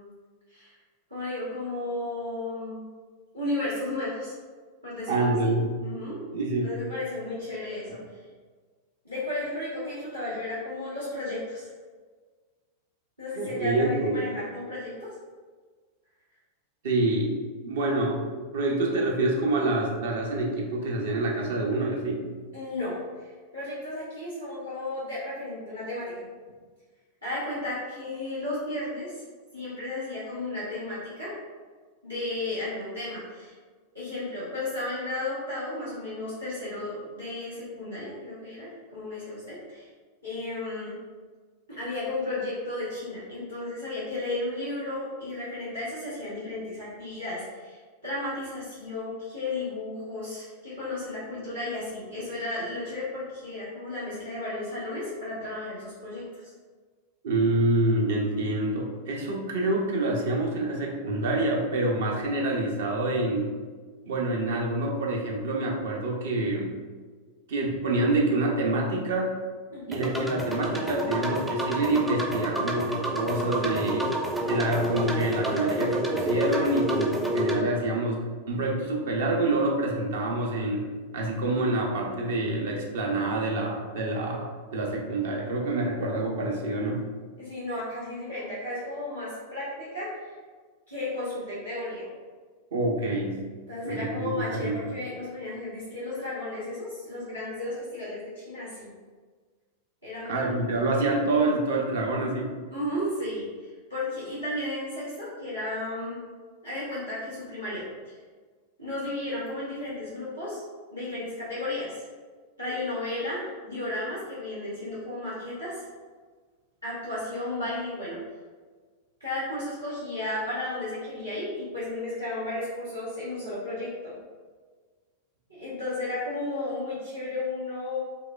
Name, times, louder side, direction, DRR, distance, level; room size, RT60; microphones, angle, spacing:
voice 1, 1.1-2.8 3.3-4.3 4.8-5.2 5.8-6.2 6.6-8.0 9.0-11.7 13.2-15.1 22.5-26.1 27.2-29.2 29.5-31.3 32.0-33.5 33.9-39.9 40.2-41.0 41.7-56.5 69.7-70.0 87.4-90.4 90.9-92.0 93.7-98.9 100.0-101.0 102.7-106.2 106.6-107.8 108.8-110.6 110.9-112.1 112.6-115.8 116.8-118.2 119.2-124.1 125.5-128.0, left 2 dB, 85° right, -12 dB, 1.2 m, -34 dB
voice 2, 5.1-5.7 6.3-6.7 13.3-14.2 16.8-17.3 17.6-18.3 18.5-22.3 57.2-63.5 64.1-66.7 67.5-69.3 69.9-74.1 74.4-78.2 78.5-80.8 81.1-87.0 92.7-93.4 93.8-94.8 100.3-102.6, right 2 dB, 60° right, -1 dB, 0.7 m, -27 dB
sound 1, 69.9-77.6, right 1 dB, 10° right, 0.5 m, -29 dB
5.0 x 2.2 x 2.4 m, 1.5 s
figure-of-eight pair, 90°, 0 cm